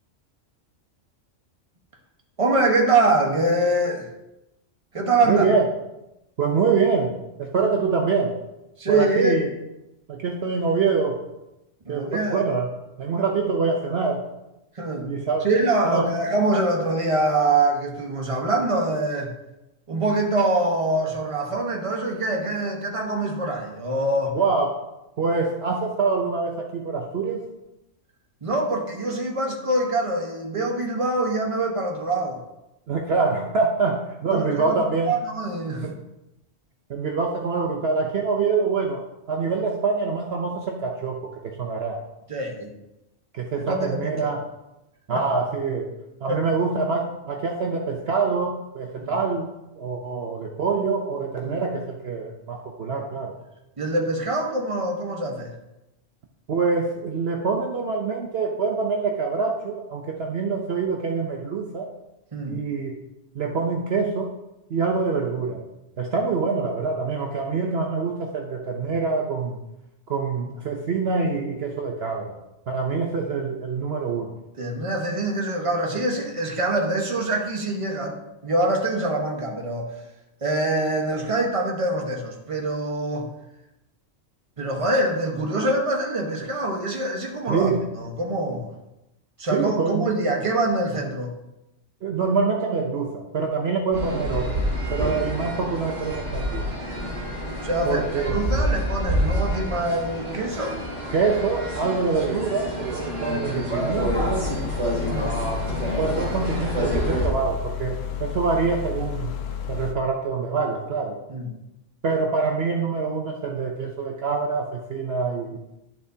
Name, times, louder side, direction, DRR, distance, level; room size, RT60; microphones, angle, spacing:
voice 1, 2.4-4.1 4.9-5.5 8.8-9.3 11.8-12.4 14.7-15.1 15.4-19.3 19.9-24.4 28.4-32.4 34.3-34.8 35.0-35.9 42.3-42.7 43.5-44.3 45.1-45.2 46.3-46.4 49.0-49.1 51.4-51.6 53.8-55.6 62.3-62.7 74.6-79.9 80.4-83.3 84.6-88.7 89.4-91.3 97.6-100.8 105.1-105.3 111.3-111.5, right 2 dB, 25° right, 1 dB, 1.2 m, -24 dB
voice 2, 5.3-5.7 6.4-8.3 8.9-9.5 10.1-11.2 11.9-12.7 13.0-14.3 15.0-15.5 15.8-16.1 24.3-24.8 25.2-27.4 32.9-35.2 35.8-35.9 36.9-39.0 39.3-42.0 43.3-44.4 45.1-45.9 46.2-49.5 49.8-53.3 56.5-61.9 62.5-63.0 63.3-64.4 64.7-65.6 66.0-69.6 70.1-72.4 72.7-74.4 87.5-87.8 89.5-90.1 92.0-96.7 97.9-98.4 101.1-104.5 105.1-105.7 106.0-109.3 109.7-111.2 112.0-115.6, right 4 dB, 60° right, 1 dB, 1.0 m, -25 dB
sound 1, 93.9-107.3, equal, 80° right, 3.2 m, -28 dB
sound 2, 103.9-109.9, left 9 dB, 90° left, 1.1 m, -31 dB
11.5 x 6.8 x 2.8 m, 0.93 s
omnidirectional pair, 1.3 m